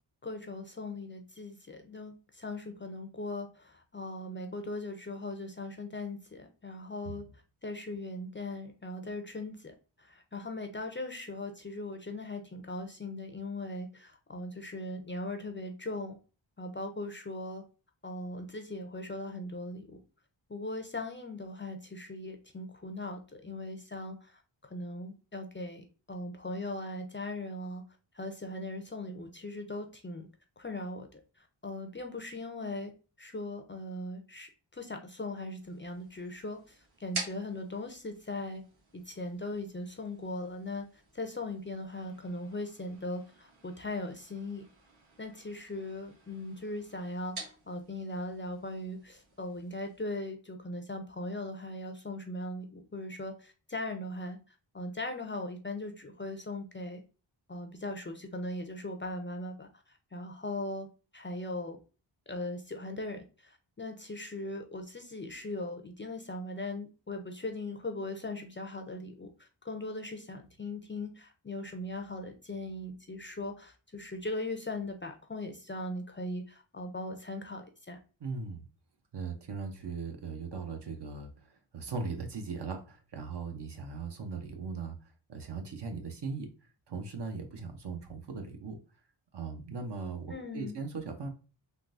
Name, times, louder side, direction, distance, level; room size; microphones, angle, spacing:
voice 1, 0.2-7.2 7.6-16.2 16.6-17.6 18.0-20.0 20.5-27.8 28.1-30.3 30.6-32.9 33.2-38.6 38.9-40.9 41.1-44.7 45.2-54.4 54.7-57.0 57.5-60.9 61.1-61.8 62.3-78.0 90.3-90.8, left 2 dB, 25° left, 0.4 m, -39 dB
sound 1, 35.6-50.0, right 3 dB, 85° right, 1.1 m, -49 dB
voice 2, 78.2-78.6 79.1-81.3 81.7-84.9 85.3-86.5 86.9-88.8 89.3-91.3, right 4 dB, 60° right, 0.8 m, -38 dB
3.6 x 2.6 x 2.5 m
wide cardioid pair, 80°, 47 cm